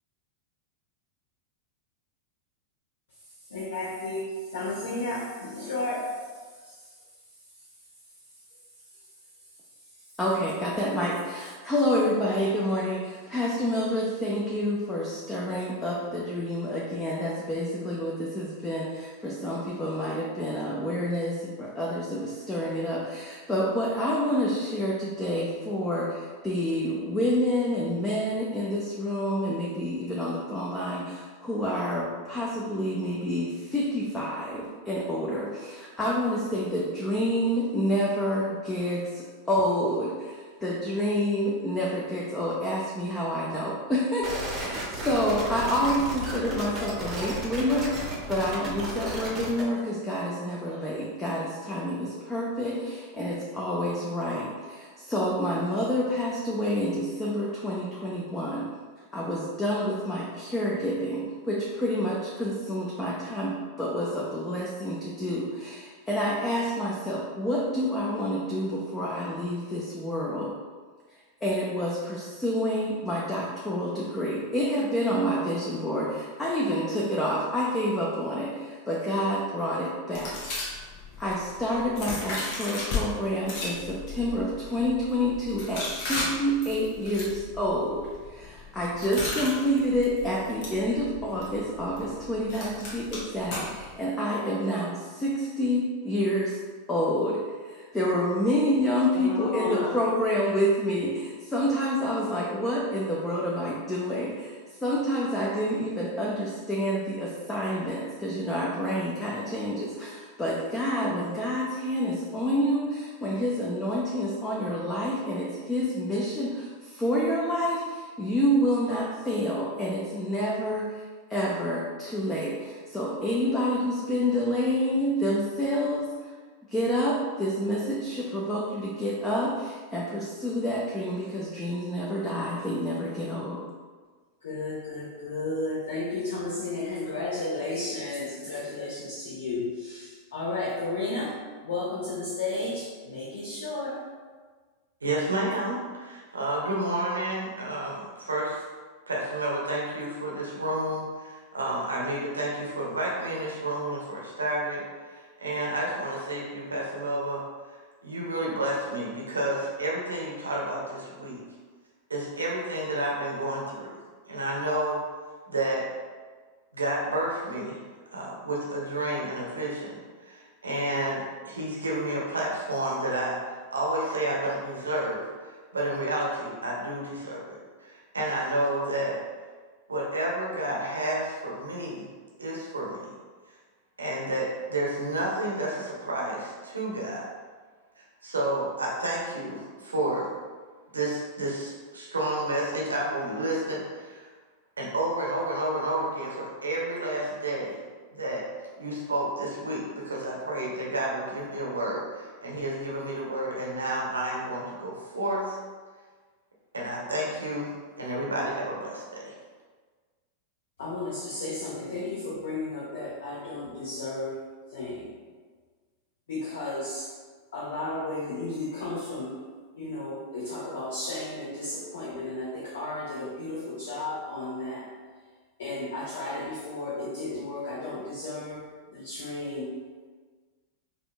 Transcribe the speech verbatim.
Ragazzi, stiamo segnando. Okay, got that mic. Hello, everybody. Good morning. Pastor Mildred, thank you for stirring up the dream again. That's basically what this has been. For some people, it might have been awareness, and for others, it was stirring it up. But what I want to share today for the women and men in this room, and maybe even on the phone line, who are possibly maybe fifty-five and older, I want to say the dream never gets old. The dream never gets old. Ask me how I know. So I always considered myself a late bloomer, but I don't use that word anymore because God is never late. God's timing is perfect and it's always right. So my mother passed away in December twenty twenty-one. I was done with my caregiving, which pretty much consumed my time, but was a blessing to do. And I asked myself, what do I want to do before I leave this world? And it was pursuing my doctoral degree. It had been on my vision board. I even took it off. I gave up on it, but God brought it back. I started my doctoral program in September of twenty twenty-two at fifty-eight years old. I just completed it at the end of August, August twenty-ninth to be exact, and I am now sixty years old. There were many young people in the program with me. Sometimes I was like, what in the world am I doing? Sometimes I didn't even understand the assignments because, you know, our brain kind of changes. But God, when God's hand is on you, when his anointing is on your life and it's his mission for your life, you will not fail, and it's never, ever too late. So anybody who's been delaying themselves, get up. This message should provoke you to get up and pursue that dream because dreams never die. They never get old. Good, good, good. Thank you, Thomasina, and congratulations. Congratulations to you. All right, Karina, welcome to the stage. Make it short. Yes, ma'am. Uh, good morning. Uh, first, Pastor Miller, thank you for this room. Um, I need to thank you for inviting me in this room and for starting. And I just want to say to you, Pastor Melva, you really blessed me because everything you taught about this week is everything that I've been going through. And I know that God birthed me uh, with a dream and a vision. And he's given me a platform that I always say I don't deserve, but in reality, I do deserve it. And I know that whatever God has for me is for me. And that there's nothing that's a surprise to God. So I thank you for this this strong message. I will listen and over and over and over and over again for every last day that you spoke this week because I prayed that God would give me a word. And he has given me the word, and now I am going to go forth. And I thank you, and everybody have a blessed day. I want us to say something. Thank you for bringing up that I don't deserve thing. Because a lot of ways it usually comes from, you know, they talk about shame and disappointment, and I think Ara did a beautiful job on that. And I tried it before, it didn't work. I don't deserve the dream.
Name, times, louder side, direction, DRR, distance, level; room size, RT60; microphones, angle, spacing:
voice 1, 3.5-6.3 6.6-6.9 99.1-99.9 134.4-144.0 210.8-214.4 214.7-215.1 216.3-217.1 217.5-219.4 219.7-224.9 225.6-229.7, left 2 dB, 65° left, -7 dB, 0.6 m, -33 dB
voice 2, 10.2-48.0 48.3-58.7 59.1-70.5 71.4-80.4 81.2-96.6 96.9-97.4 97.6-121.0 121.3-126.3 126.7-133.6, equal, 10° left, -5 dB, 0.5 m, -28 dB
sound 1, 44.2-49.6, right 1 dB, 20° right, 0.8 m, -34 dB
sound 2, 80.1-83.0 83.4-94.0, left 3 dB, 45° left, 0.9 m, -36 dB
voice 3, 145.0-148.6 149.1-157.4 158.0-161.4 162.1-165.0 165.5-165.9 166.7-167.8 168.1-179.2 179.9-182.0 182.4-183.1 184.0-187.3 188.2-190.3 190.9-194.3 194.8-197.8 198.1-198.5 198.8-205.6 206.7-207.7 208.0-209.3, right 1 dB, 75° right, -2 dB, 0.7 m, -30 dB
5.0 x 2.5 x 2.3 m, 1.5 s
figure-of-eight pair, 90°, 0 cm